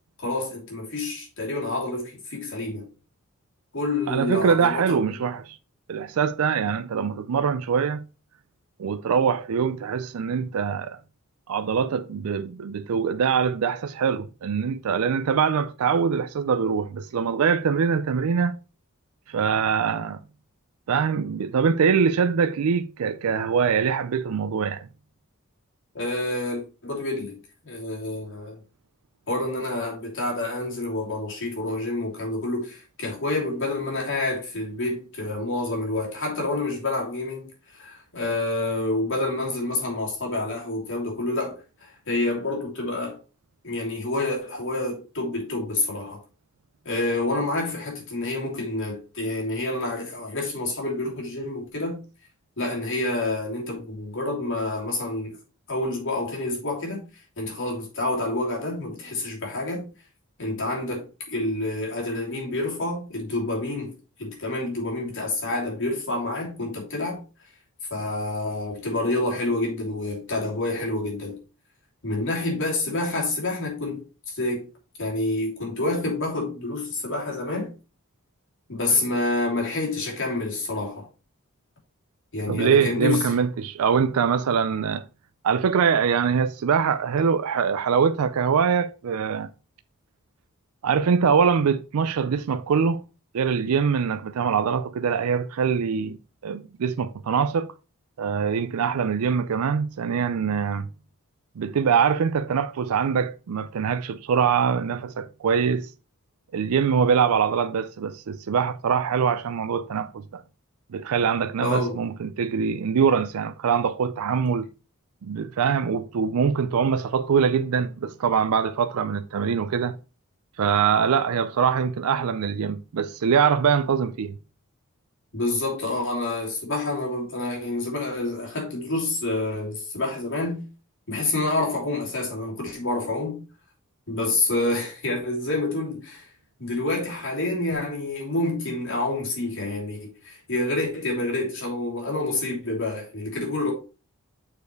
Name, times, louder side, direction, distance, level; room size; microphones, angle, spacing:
voice 1, 0.2-2.9 3.7-5.0 6.6-6.7 25.9-27.4 27.6-28.6 29.3-43.2 43.6-46.2 46.8-52.0 52.6-55.4 55.7-59.9 60.4-67.2 67.9-71.4 72.0-74.7 75.0-77.7 78.7-81.1 82.3-83.4 111.6-112.0 125.3-130.6 131.1-133.4 134.1-136.3 136.6-143.7, left 2 dB, 60° left, 3.0 m, -28 dB
voice 2, 4.1-5.6 5.9-8.0 8.8-11.0 11.5-18.5 19.3-20.2 20.9-24.9 82.5-85.0 85.4-89.5 90.8-93.0 93.3-96.2 96.4-97.7 98.2-100.9 101.6-105.9 106.5-110.4 110.9-114.7 115.2-119.9 120.6-124.3, right 6 dB, 75° right, 0.4 m, -23 dB
6.8 x 4.7 x 4.6 m
head